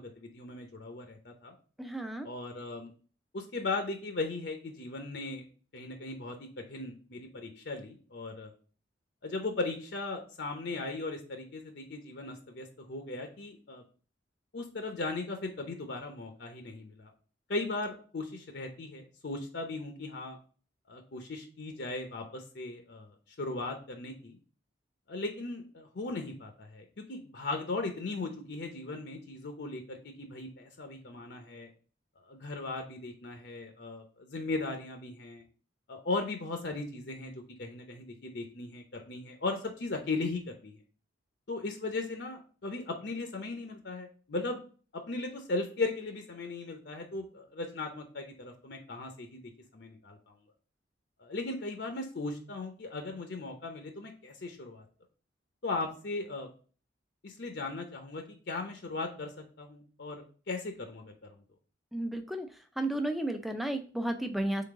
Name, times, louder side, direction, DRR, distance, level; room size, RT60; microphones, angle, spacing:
voice 1, 0.0-1.5 2.2-2.9 3.3-5.4 5.7-8.5 9.2-13.8 14.5-17.1 17.5-20.4 20.9-24.4 25.1-31.7 32.2-35.4 35.9-40.8 41.5-44.6 44.9-49.4 49.7-50.4 51.2-54.9 55.6-56.5 57.2-59.3 59.6-61.4, left 3 dB, 60° left, 4 dB, 0.7 m, -37 dB
voice 2, 1.8-2.3 61.9-62.5 62.8-64.6, right 1 dB, ahead, 6 dB, 0.4 m, -33 dB
3.9 x 3.6 x 3.6 m, 0.39 s
head